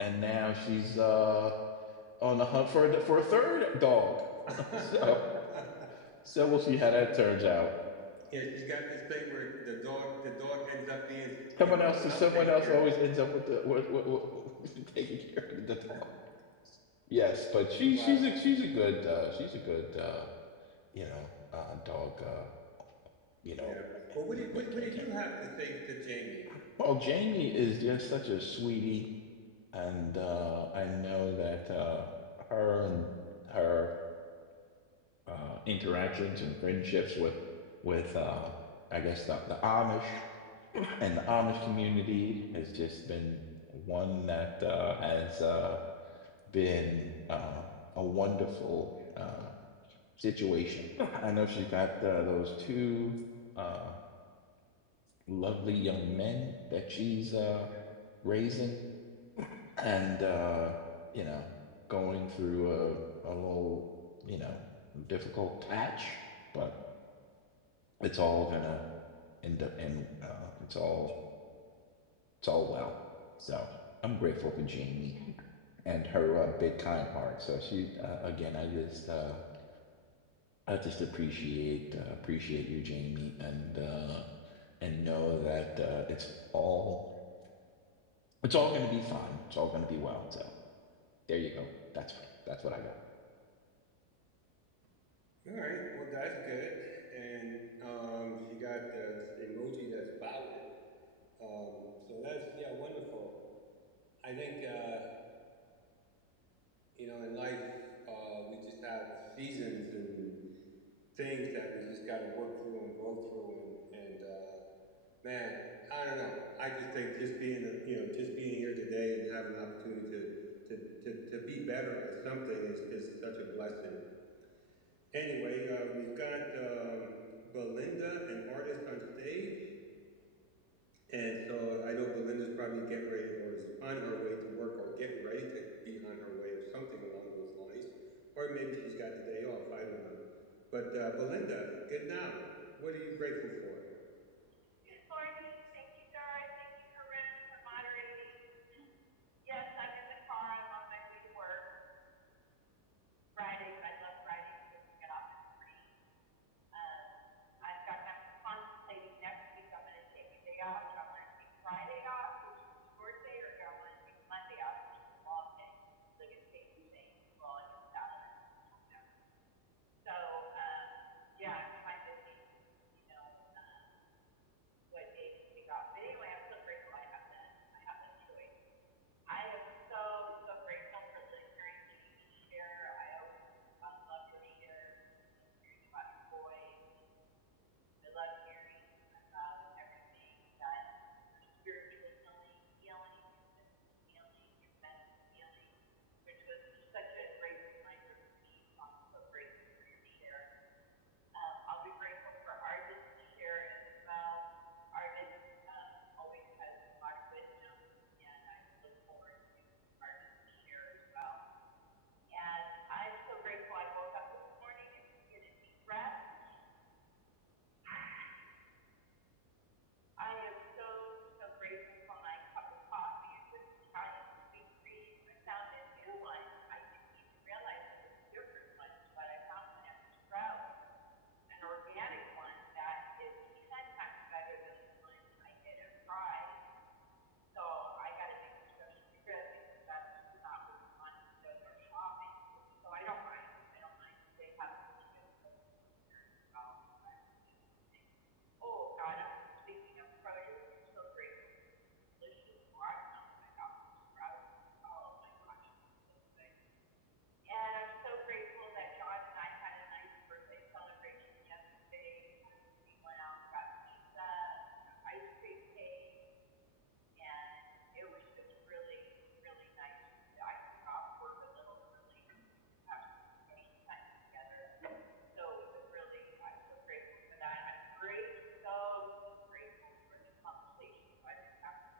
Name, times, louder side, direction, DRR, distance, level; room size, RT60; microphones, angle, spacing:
voice 1, 0.0-1.6 2.2-4.2 4.8-5.2 6.2-7.7 11.6-15.8 17.1-20.3 20.9-22.5 23.4-23.7 24.5-24.6 26.5-29.1 29.7-32.1 32.5-33.1 33.4-33.9 35.3-37.4 37.8-38.5 38.9-40.3 40.7-43.4 43.7-45.8 46.5-49.5 50.2-53.2 53.6-54.0 55.3-57.8 58.2-58.8 59.4-60.7 61.1-61.5 61.9-63.8 64.2-64.6 64.9-66.2 66.5-66.7 68.0-68.8 69.4-71.1 72.4-72.9 73.4-73.7 74.0-75.3 75.9-79.4 80.7-87.0 88.4-90.5 91.3-91.7 91.9-92.2 92.5-92.9, left 6 dB, 70° left, 5 dB, 0.6 m, -32 dB
voice 2, 4.5-5.1 5.5-5.9 6.3-6.4 6.8-6.9 8.3-11.3 11.6-12.9 15.9-16.0 17.9-18.2 23.6-23.9 24.1-26.5 95.4-100.7 101.4-101.8 102.1-103.3 104.2-105.1 107.0-107.6 108.1-110.4 111.2-114.6 115.2-115.6 115.8-120.3 120.7-124.0 125.1-127.1 127.5-129.7 131.1-137.9 138.4-140.2 140.7-142.4 142.8-143.9, right 2 dB, 80° right, 0 dB, 2.0 m, -41 dB
voice 3, 144.8-148.4 148.7-148.9 149.5-151.6 153.4-154.5 155.0-155.2 155.6-155.9 156.7-157.0 157.6-158.6 158.9-161.3 161.6-162.3 163.0-163.9 164.3-164.7 165.2-165.7 166.2-166.7 166.9-167.1 167.4-167.6 167.9-168.3 168.9-169.0 170.0-170.9 171.4-172.4 173.1-173.8 174.9-177.5 177.7-178.5 179.3-179.6 179.9-183.3 183.8-185.0 185.6-186.8 188.0-188.8 189.1-190.8 191.6-193.2 194.1-194.5 194.8-195.0 195.3-195.7 196.3-198.0 198.4-199.5 199.8-200.5 201.3-204.4 204.9-205.3 205.7-206.7 207.0-207.7 208.2-208.6 209.1-209.3 210.0-210.1 210.5-211.4 212.3-215.0 215.3-216.1 216.5-216.6 217.8-218.5 220.2-221.1 221.4-221.8 222.1-222.6 222.9-223.6 223.9-224.2 224.5-226.8 227.1-229.9 230.3-230.6 231.5-233.3 233.7-234.7 235.0-236.5 237.5-238.5 238.8-239.0 239.3-239.4 239.9-240.0 240.4-241.1 241.4-242.3 242.8-243.5 243.7-244.7 246.1-246.2 246.5-246.7 247.0-247.2 247.9-248.0 248.6-249.4 249.7-250.6 250.9-251.3 252.2-253.2 253.6-253.7 254.1-254.4 254.8-255.6 256.4-256.5 257.4-261.2 261.5-261.6 261.9-262.6 263.0-264.6 264.9-266.1 267.2-267.6 267.9-269.1 269.4-270.0 270.4-270.6 270.8-271.8 272.1-272.4 272.9-273.0 273.6-274.0 274.3-275.0 275.3-277.0 277.4-278.3 278.6-279.7 280.1-280.2 280.4-281.4 281.6-281.7, right 4 dB, 20° right, 3 dB, 0.6 m, -48 dB
19.0 x 6.4 x 4.1 m, 2.1 s
omnidirectional pair, 1.6 m